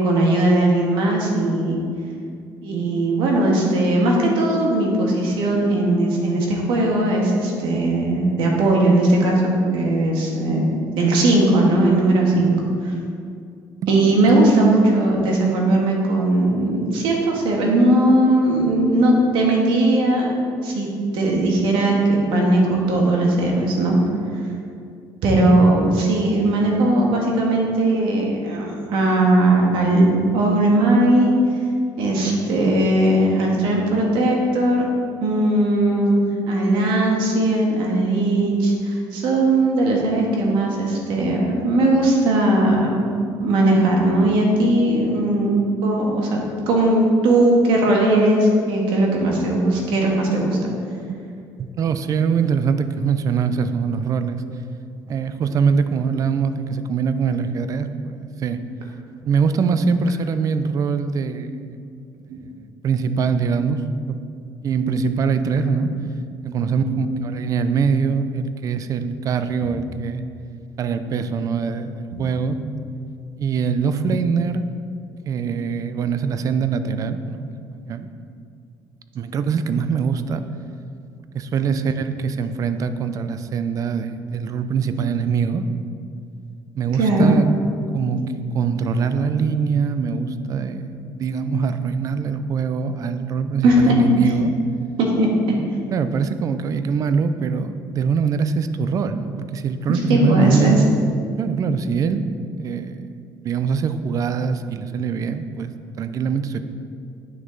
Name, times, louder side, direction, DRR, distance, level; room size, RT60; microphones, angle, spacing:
voice 1, 0.0-1.8 2.6-10.7 11.0-12.5 12.8-12.9 13.9-20.3 20.6-24.0 25.2-31.4 32.0-34.8 35.2-43.0 43.4-46.4 46.7-50.7 52.2-52.3 53.5-53.6 54.2-54.3 55.3-55.4 57.0-57.2 59.4-59.6 60.6-60.7 61.3-61.4 62.3-62.4 63.0-63.2 64.8-65.1 65.6-65.9 66.7-67.0 67.6-67.9 69.6-69.7 70.9-71.0 72.3-72.6 73.5-74.0 75.4-75.5 76.8-76.9 81.7-81.9 84.8-84.9 86.9-87.4 88.1-88.3 88.7-89.6 89.9-90.2 90.6-90.8 91.3-91.6 92.8-93.0 93.6-94.4 95.0-95.3 100.1-100.8, right 1 dB, 80° right, -1 dB, 1.7 m, -19 dB
voice 2, 51.6-54.4 55.1-58.6 59.2-61.5 62.8-64.2 64.6-65.9 66.4-70.2 70.8-72.6 73.4-74.7 75.3-78.1 79.1-80.4 81.3-85.7 86.7-87.5 87.9-94.5 95.9-100.9 101.4-102.2 102.6-106.6, right 6 dB, 40° right, 10 dB, 0.4 m, -23 dB
9.4 x 6.3 x 3.9 m, 2.4 s
cardioid pair, 140°, 8 cm